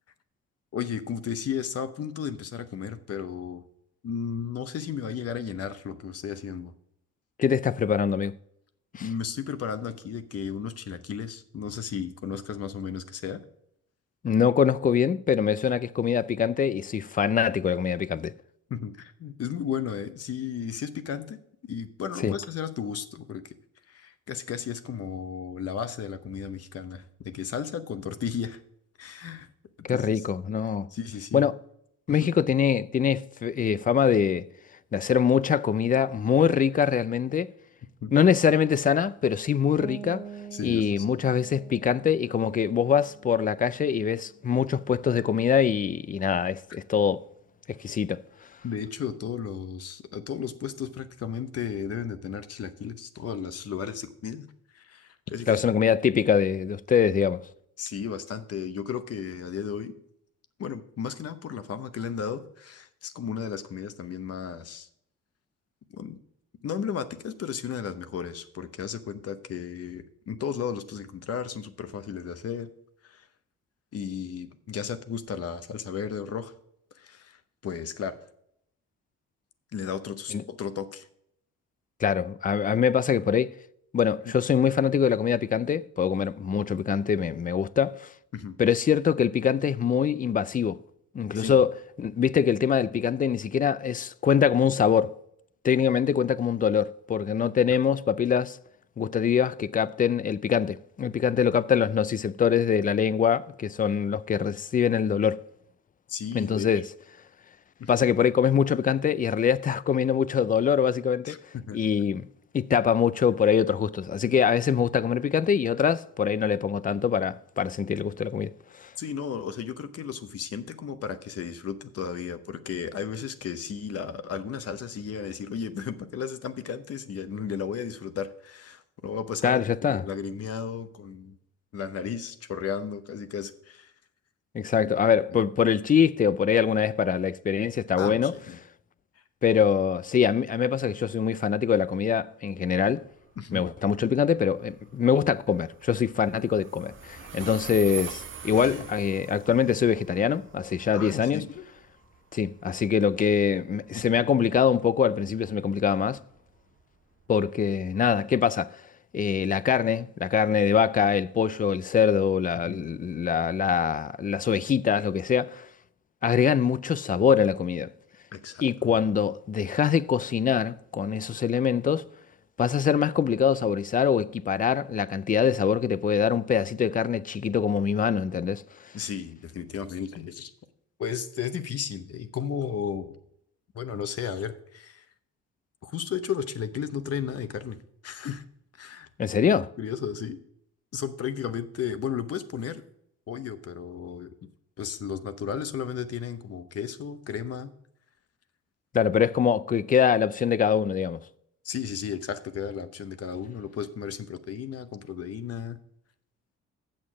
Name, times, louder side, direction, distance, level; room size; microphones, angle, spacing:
voice 1, 0.7-3.6 4.0-6.7 9.0-13.4 18.7-21.4 21.6-23.5 23.9-28.6 29.0-29.5 29.8-30.2 30.9-31.5 32.1-32.3 38.0-38.1 40.5-41.1 48.6-54.5 54.7-55.6 56.1-56.2 57.8-59.9 60.6-64.9 65.9-66.2 66.6-72.7 73.0-73.3 73.9-76.5 77.0-78.2 79.7-81.1 84.2-84.3 88.3-88.6 91.3-91.6 106.1-106.7 107.8-107.9 111.3-111.8 119.0-131.4 131.7-133.9 135.3-135.4 138.0-138.6 143.4-143.6 148.7-148.9 150.9-151.7 153.9-154.2 162.6-162.8 168.3-168.6 168.9-169.0 178.9-180.5 181.0-183.1 183.7-185.1 185.8-187.8 188.0-188.4 188.8-189.1 189.8-190.4 190.9-192.8 193.3-194.3 194.8-197.7 201.6-205.8, left 7 dB, 55° left, 0.9 m, -34 dB
voice 2, 7.4-8.4 14.2-18.3 22.2-22.3 29.8-30.9 31.3-31.6 32.1-34.5 34.9-37.5 38.1-40.2 40.6-47.2 47.7-48.2 55.5-57.5 80.3-80.4 82.0-83.5 83.9-88.1 88.6-90.8 91.1-95.1 95.6-98.6 99.0-105.4 106.3-106.8 107.9-111.4 111.7-112.3 112.5-118.5 118.8-118.9 129.4-130.0 134.5-138.3 139.4-143.0 143.5-151.4 152.3-156.2 157.3-158.7 159.1-165.7 166.2-167.9 168.6-172.0 172.6-178.6 189.2-189.7 198.9-201.2, left 8 dB, 30° left, 0.4 m, -24 dB
sound 1, 39.8-45.4, right 6 dB, 5° right, 1.2 m, -45 dB
Train, 143.0-157.7, right 7 dB, 40° right, 0.9 m, -44 dB
7.4 x 6.5 x 6.0 m
cardioid pair, 90°, 30 cm